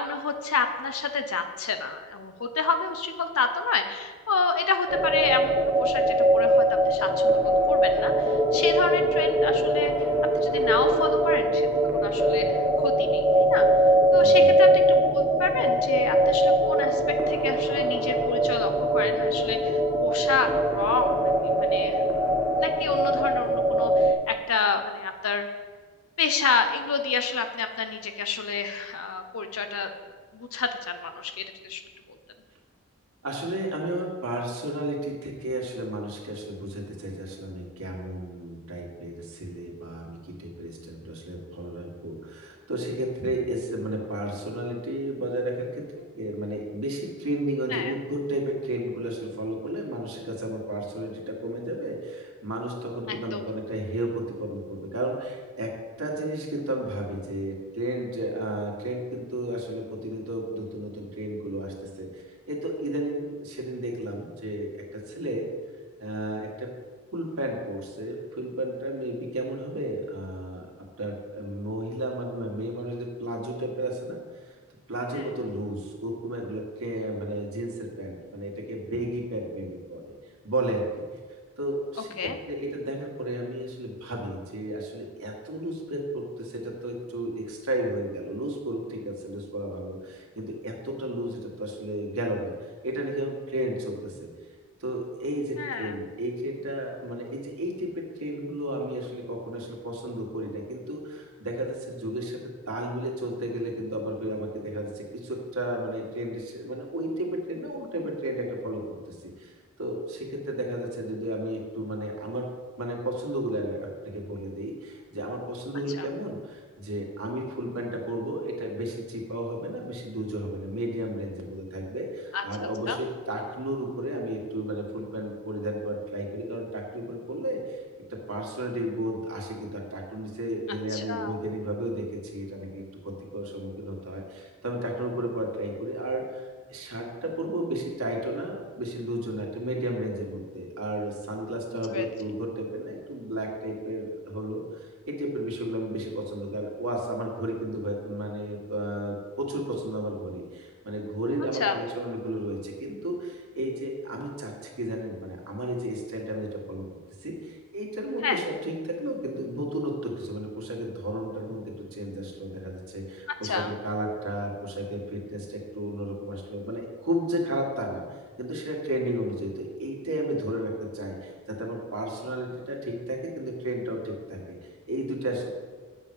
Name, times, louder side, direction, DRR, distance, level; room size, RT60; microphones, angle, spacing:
voice 1, 0.0-9.9 10.3-13.7 14.1-22.0 22.6-25.5 26.2-29.9 30.3-31.8 32.1-32.2 47.7-47.9 53.1-53.4 82.2-82.4 95.6-96.0 116.0-116.1 122.3-122.5 122.9-123.0 130.9-131.4 141.9-142.1 151.6-151.8 158.2-158.4 163.4-163.7, left 5 dB, 80° left, 9 dB, 0.8 m, -29 dB
sound 1, 4.9-24.1, right 1 dB, 10° right, 1.0 m, -22 dB
voice 2, 14.2-14.7 33.2-45.9 46.1-55.7 56.0-65.5 66.0-66.7 67.1-70.7 71.0-74.2 74.9-80.1 80.4-80.9 81.6-94.3 94.8-109.5 109.8-112.5 112.8-127.8 128.1-144.6 145.1-156.8 157.2-168.0 168.4-174.6 174.9-175.5, right 1 dB, 80° right, 0 dB, 1.9 m, -33 dB
8.2 x 6.7 x 5.4 m, 1.5 s
head